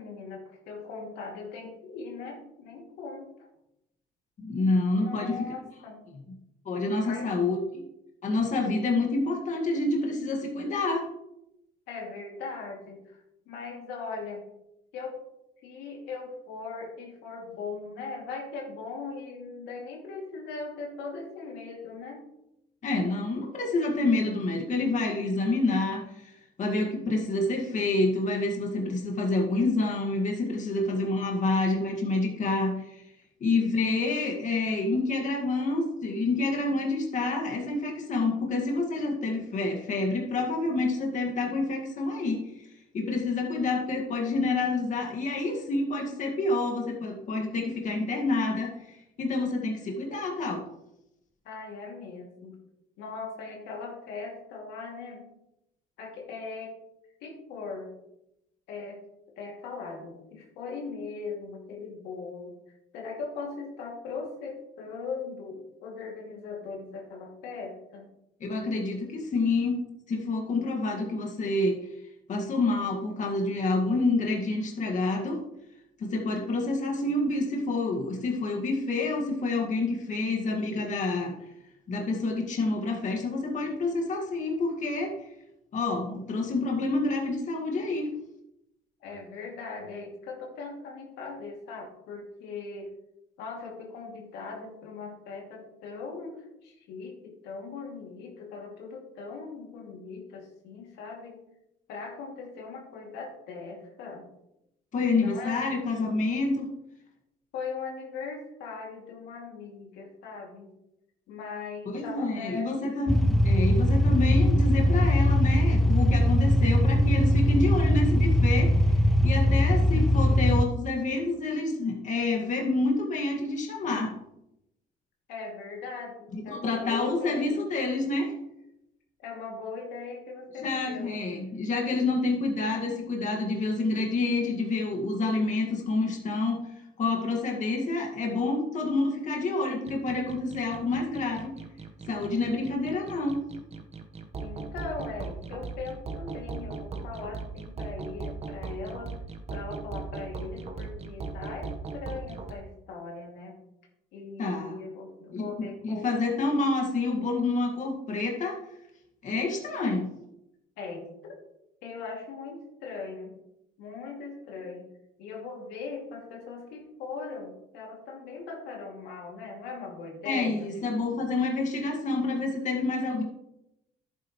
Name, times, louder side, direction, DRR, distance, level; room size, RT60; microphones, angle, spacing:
voice 1, 0.0-3.3 5.0-6.0 7.0-7.3 11.9-14.5 14.9-15.2 15.6-22.2 51.4-52.5 53.0-55.2 56.0-56.7 57.2-57.9 58.7-59.0 59.4-62.6 62.9-68.1 89.0-92.9 93.4-101.4 101.9-104.2 105.2-105.6 107.5-110.7 111.3-112.7 125.3-127.6 129.2-131.2 144.4-149.2 149.5-153.6 154.1-156.5 160.8-161.4 161.8-163.3 163.8-164.8 165.2-170.7, left 4 dB, 90° left, 0 dB, 2.7 m, -39 dB
voice 2, 4.4-5.5 6.7-7.6 8.2-11.1 22.8-26.3 26.6-33.0 33.4-42.5 42.9-48.7 49.2-50.6 68.4-71.8 72.3-75.4 76.0-81.3 81.9-85.2 85.7-88.1 104.9-106.7 111.9-118.8 119.2-124.2 126.4-128.3 130.6-136.7 137.0-141.5 142.1-143.4 154.4-154.8 155.3-158.6 159.2-160.1 170.3-173.2, left 3 dB, 45° left, 0 dB, 2.1 m, -28 dB
sound 1, 113.1-120.7, left 1 dB, ahead, 0.5 m, -21 dB
sound 2, 139.8-152.5, right 4 dB, 40° right, 1.3 m, -38 dB
11.0 x 9.1 x 3.2 m, 0.83 s
cardioid pair, 110°, 17 cm